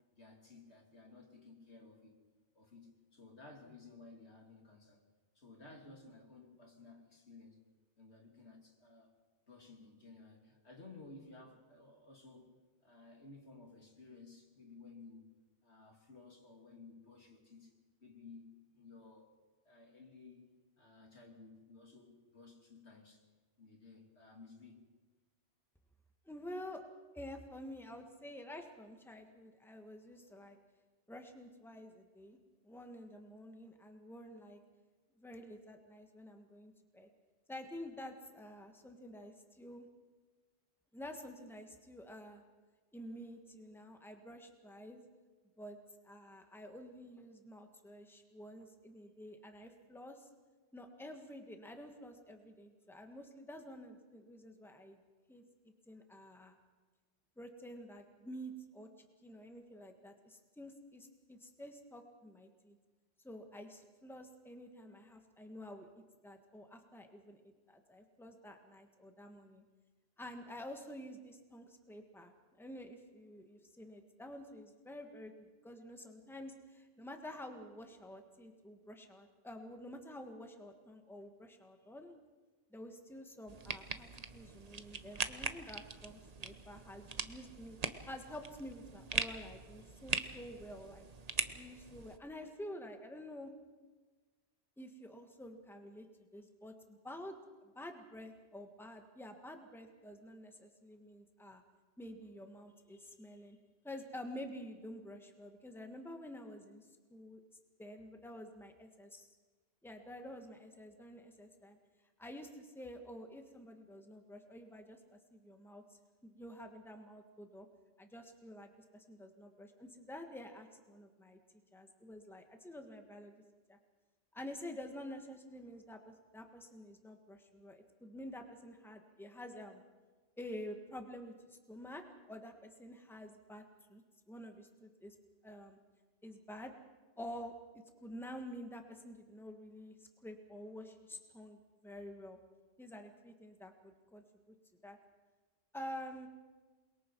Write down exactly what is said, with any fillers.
their teeth, that they are not taking care of it of it. So that's the reason why they are having cancer. So that's just my own personal experience when we are looking at uh, brushing in general. I don't know if you have uh, also uh, any form of experience, maybe when you uh, floss or when you brush your teeth, maybe in your uh, early uh, childhood, you also brush two times in a day. Uh, Miss B. Well, yeah, for me, I would say right from childhood, I was used to like brushing twice a day, one in the morning and one like very late at night when I'm going to bed. So I think that's uh, something that is still that's something that is still uh, in me till now. I brush twice, but uh, I only use mouthwash once in a day, and I floss not every day. And I don't floss every day, so I mostly that's one of the reasons why I hate eating uh protein like meat or chicken or anything like that. It things it, it stays stuck in my teeth. So I floss anytime I have I know I will eat that or after I even eat that. I floss that night or that morning. And I also use this tongue scraper. I don't know if you, you've seen it. That one too is very, very good because you know sometimes no matter how we wash our teeth, we brush our um, no matter how we wash our tongue or we brush our tongue, there was still some uh, particles remaining there. So using that tongue scraper has used me has helped me with my oral hygiene so so well, like really so well. And I feel like I don't know if you also can relate to this, but bad bad breath or bad yeah bad breath does not necessarily mean uh maybe your mouth is smelling because uh, maybe you don't brush well. Because I remember when I was in school then, but that was my S S yeah that, that was my S S during the S S time. I used to say, oh, if somebody does not brush, or if I just perceive your mouth, you having that mouth odor, I just feel like this person does not brush. Until that day, I asked one of my teachers. It was like I think it was my biology teacher, and he said it does not necessarily mean that pers- that person is not brushing well. It could mean that person had it has um, a problem with his stomach, or that person has bad tooth. One of his tooth is um, is bad, or it could now mean that person did not really scrape or wash his tongue very well. These are the three things that could contribute to that. Um,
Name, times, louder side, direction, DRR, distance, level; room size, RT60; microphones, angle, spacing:
voice 1, 0.1-2.2 2.5-5.0 5.3-7.6 8.0-9.1 9.5-12.5 12.8-15.3 15.6-17.8 18.0-19.3 19.6-20.5 20.8-23.3 23.6-24.8, left 3 dB, 85° left, 1 dB, 3.1 m, -56 dB
voice 2, 26.3-26.8 27.1-30.6 31.1-32.4 32.6-34.6 35.2-37.1 37.5-39.9 40.9-42.4 42.9-45.0 45.6-45.8 46.0-50.3 50.7-55.0 55.3-55.4 55.9-56.6 57.4-62.8 63.2-65.9 66.2-69.6 70.2-72.3 72.6-82.1 82.7-87.8 88.1-91.1 91.5-93.5 94.8-96.0 96.3-97.4 97.7-101.6 102.0-103.6 103.8-106.8 107.1-107.4 107.8-109.3 109.8-111.8 112.2-115.8 116.2-117.7 118.0-121.4 121.7-123.3 123.7-123.8 124.3-129.8 130.4-133.6 133.9-135.1 135.4-135.8 136.2-136.7 137.2-139.9 140.2-142.4 142.8-144.5 144.8-145.0 145.7-146.3, left 1 dB, ahead, 4 dB, 1.6 m, -49 dB
sound 1, 83.5-92.2, right 5 dB, 40° right, 0.9 m, -41 dB
28.0 x 22.0 x 4.7 m, 1.3 s
omnidirectional pair, 1.1 m